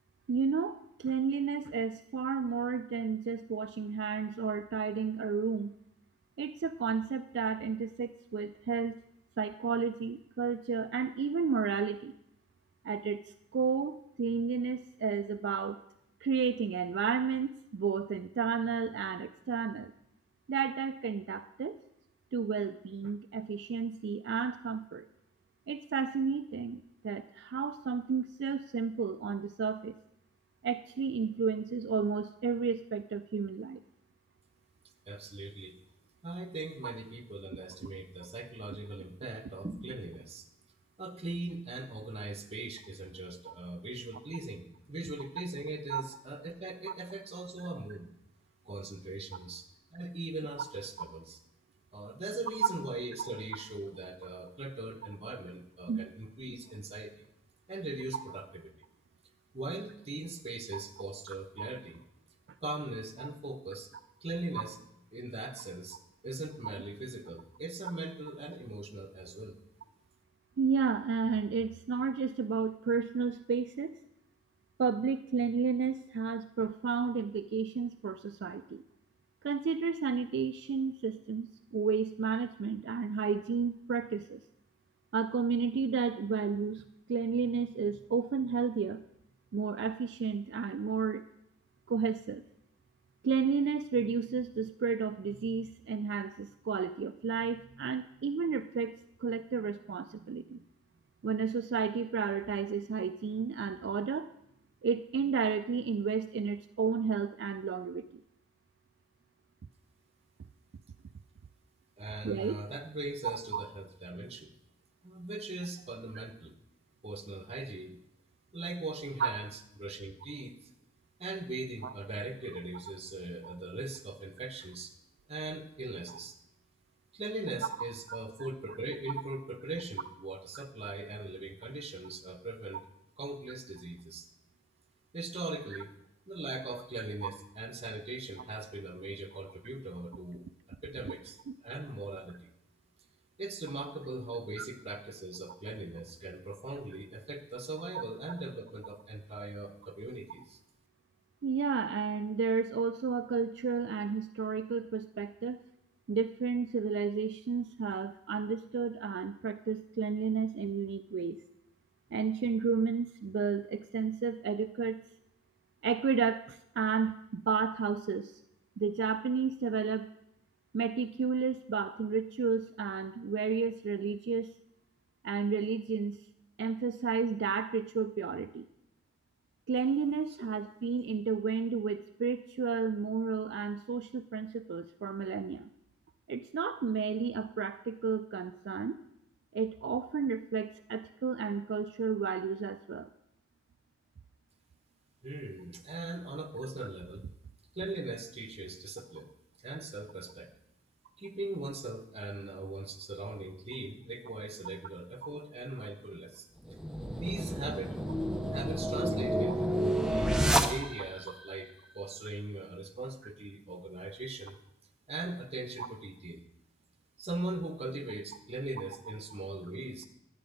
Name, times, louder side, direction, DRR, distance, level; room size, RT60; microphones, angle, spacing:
voice 1, 0.3-5.7 6.4-9.0 9.4-12.1 12.8-13.2 13.5-15.8 16.2-19.9 20.5-21.8 22.3-25.1 25.7-29.9 30.6-33.8 36.8-36.9 43.5-43.6 45.9-46.0 53.2-53.3 55.9-56.0 58.1-58.2 60.7-60.8 61.6-61.7 63.2-63.3 64.5-64.6 70.6-74.0 74.8-78.8 79.4-84.4 85.1-86.8 87.1-89.0 89.5-91.2 91.9-92.4 93.2-98.9 99.2-100.6 101.2-104.3 104.8-108.0 112.2-112.6 113.2-113.6 119.2-119.3 121.8-121.9 123.4-123.5 126.1-126.2 128.1-128.5 137.2-137.3 141.0-141.1 141.5-141.6 144.6-144.7 147.9-148.0 151.4-155.6 156.1-161.4 162.1-165.0 165.8-168.3 168.8-170.1 170.7-174.5 175.2-176.2 176.6-178.6 179.7-185.7 186.3-189.0 189.5-193.1 215.8-215.9, right 6 dB, 65° right, 9 dB, 0.4 m, -32 dB
voice 2, 35.1-35.8 36.2-40.5 41.0-48.1 48.7-49.7 49.9-51.4 51.9-57.1 57.7-58.7 59.5-62.0 62.6-63.9 64.2-64.7 65.1-69.6 112.0-114.5 115.0-116.5 117.0-118.0 118.5-119.5 119.8-120.5 121.2-124.9 125.3-126.3 127.1-132.8 133.2-134.3 135.1-135.9 136.3-140.5 140.8-142.5 143.4-150.6 195.2-197.3 197.7-199.3 199.6-200.5 201.2-206.5 207.1-207.9 208.5-214.6 215.1-216.4 217.2-220.1, right 2 dB, 35° right, 6 dB, 1.0 m, -40 dB
sound 1, 206.7-211.2, equal, 5° right, 0.6 m, -30 dB
11.5 x 8.7 x 5.2 m, 0.79 s
head